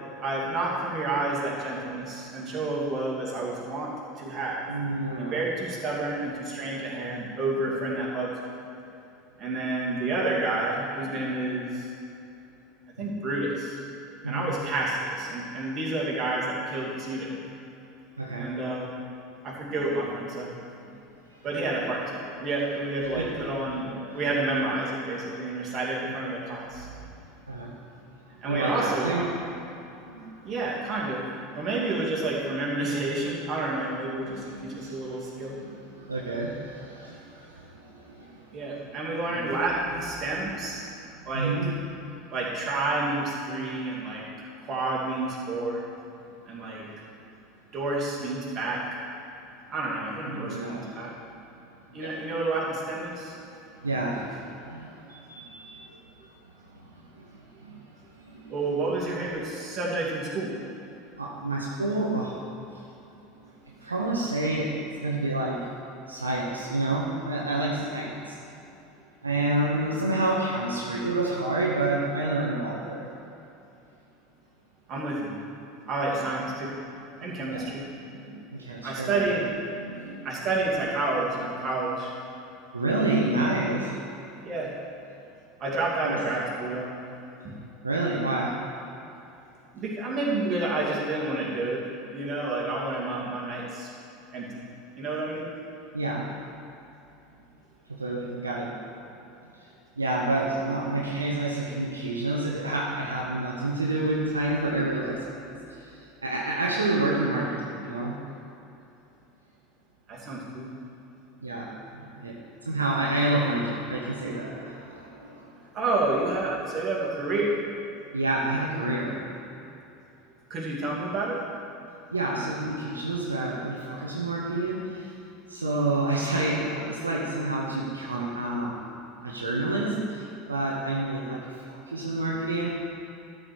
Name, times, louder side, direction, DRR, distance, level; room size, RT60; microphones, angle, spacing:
voice 1, 0.2-4.7 5.2-8.3 9.4-11.9 13.0-13.8 14.2-17.4 18.4-18.9 19.4-20.6 21.4-26.9 28.4-29.2 30.4-31.3 31.5-35.6 38.5-40.8 41.2-41.5 42.3-44.3 44.7-45.8 46.5-46.9 47.7-48.8 49.7-51.1 51.9-53.4 58.5-60.5 74.9-75.3 75.9-76.7 77.2-77.8 78.8-79.5 80.2-82.1 84.4-84.7 85.6-86.9 87.4-87.5 89.7-91.8 92.1-93.9 94.3-94.7 95.0-95.5 110.1-110.7 115.7-117.6 120.5-121.4, right 2 dB, 35° right, -4 dB, 2.6 m, -29 dB
voice 2, 4.7-5.4 14.2-14.6 18.2-18.5 23.2-23.3 27.5-27.7 28.5-29.3 30.1-30.3 34.3-35.2 35.5-38.4 39.3-39.5 41.3-41.7 50.3-50.9 51.9-52.2 53.8-55.8 57.2-57.3 57.6-57.8 58.2-58.6 61.2-62.4 63.8-65.6 66.1-68.4 69.2-73.1 76.1-76.2 77.3-77.7 78.1-79.2 79.7-80.2 82.7-84.0 86.0-86.2 87.8-88.6 95.9-96.3 98.0-98.7 100.0-105.5 106.2-108.2 111.4-112.4 112.7-115.5 118.1-119.2 122.1-125.1 125.5-128.8 129.2-132.7, right 2 dB, 85° right, -2 dB, 0.9 m, -29 dB
12.5 x 5.0 x 6.4 m, 2.8 s
figure-of-eight pair, 75°, 0 cm